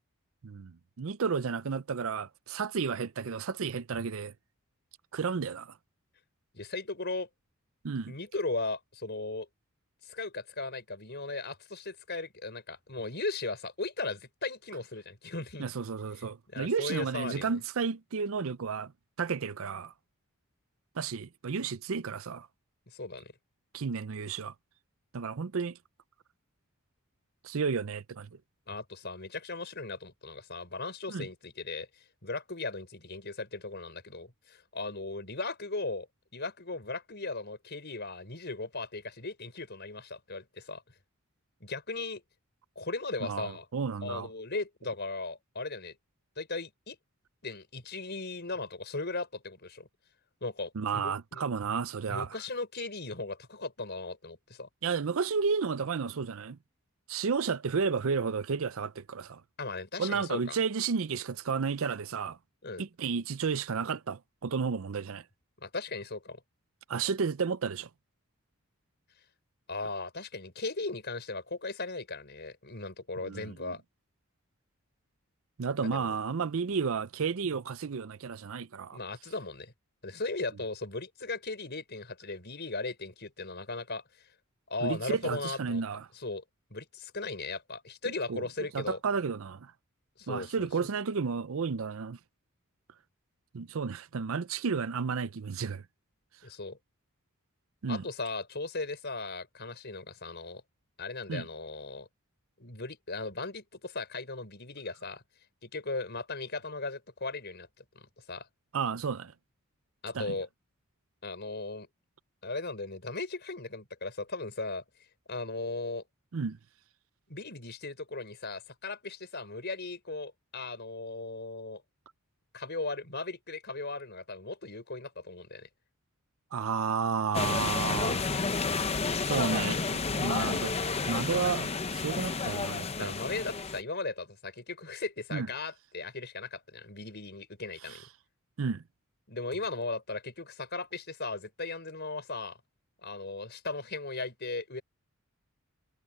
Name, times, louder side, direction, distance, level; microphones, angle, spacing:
voice 1, 0.4-4.3 5.1-5.7 7.8-8.1 15.6-18.9 19.2-19.9 21.0-22.5 23.7-24.5 25.1-25.8 27.4-28.3 31.1-31.3 43.2-44.3 50.7-52.3 54.8-56.6 57.1-59.4 60.0-62.4 62.8-65.2 66.9-67.9 73.2-73.8 75.6-79.0 84.8-86.1 88.3-88.4 88.7-89.7 90.3-92.2 93.5-95.8 97.8-98.0 101.3-101.4 108.7-109.3 110.1-110.4 116.3-116.6 126.5-128.4 129.2-130.8 131.1-133.1 135.3-135.5 137.8-138.0 138.6-138.8, right 5 dB, 65° right, 0.5 m, -32 dB
voice 2, 6.5-7.3 8.1-9.5 10.0-15.7 16.5-17.5 22.9-23.3 28.7-31.9 32.2-36.1 36.3-40.8 41.6-42.2 42.8-43.7 44.0-46.0 46.4-47.0 47.4-49.9 50.4-51.4 52.1-54.7 59.6-60.6 62.6-62.8 65.6-66.4 69.7-73.8 75.8-76.1 78.9-79.7 80.0-84.3 84.7-85.8 86.1-86.4 86.7-89.0 90.2-90.7 96.4-96.8 97.9-100.6 101.0-102.1 102.6-105.2 105.6-107.7 107.9-108.5 110.0-110.5 111.2-111.9 112.4-114.8 115.3-116.0 117.3-121.8 122.5-125.7 132.9-138.1 139.3-142.6 143.0-144.8, left 3 dB, 50° left, 6.0 m, -37 dB
sound 1, 127.3-133.8, left 4 dB, 30° left, 0.7 m, -31 dB
head